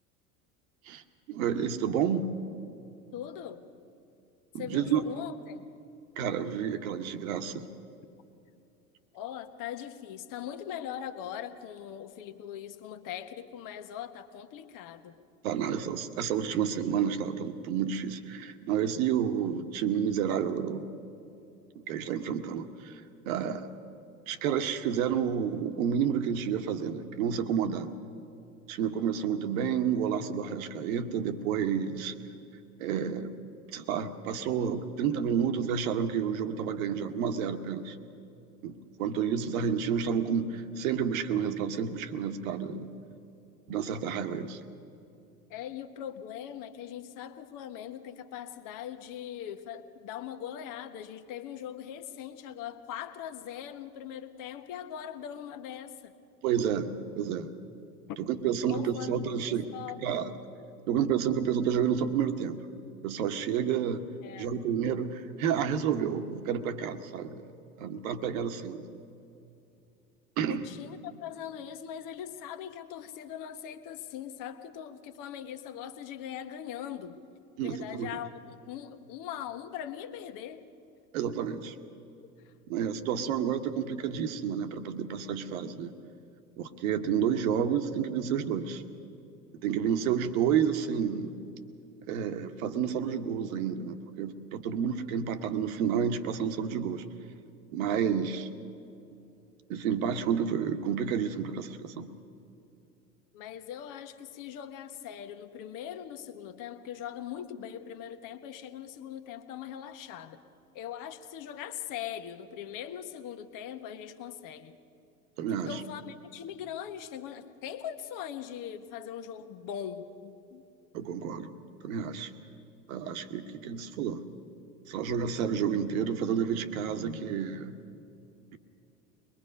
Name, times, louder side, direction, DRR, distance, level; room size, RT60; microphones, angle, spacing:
voice 1, 1.3-2.3 4.5-5.0 6.2-7.7 15.4-20.9 21.7-23.7 24.3-27.9 28.7-32.1 32.8-33.3 33.7-38.0 38.6-42.9 43.7-44.6 56.4-56.9 57.2-57.5 58.2-59.7 60.0-60.3 60.9-62.6 63.0-64.0 64.4-67.5 67.8-68.8 70.4-70.6 77.6-78.1 81.1-81.7 82.7-85.9 86.6-88.8 89.6-91.4 92.1-97.0 97.7-98.5 99.7-102.1 115.4-115.8 120.9-122.3 122.9-124.2 124.9-127.7, right 8 dB, 60° right, 8 dB, 1.4 m, -30 dB
voice 2, 3.1-3.6 4.5-5.7 9.1-15.2 45.5-56.1 58.1-58.2 58.7-60.0 60.7-60.8 64.2-64.6 70.5-77.2 77.6-80.6 82.4-82.5 103.3-110.4 110.7-114.7 115.5-120.6, left 9 dB, 40° left, 9 dB, 1.3 m, -41 dB
22.5 x 22.0 x 5.4 m, 2.7 s
figure-of-eight pair, 80°, 47 cm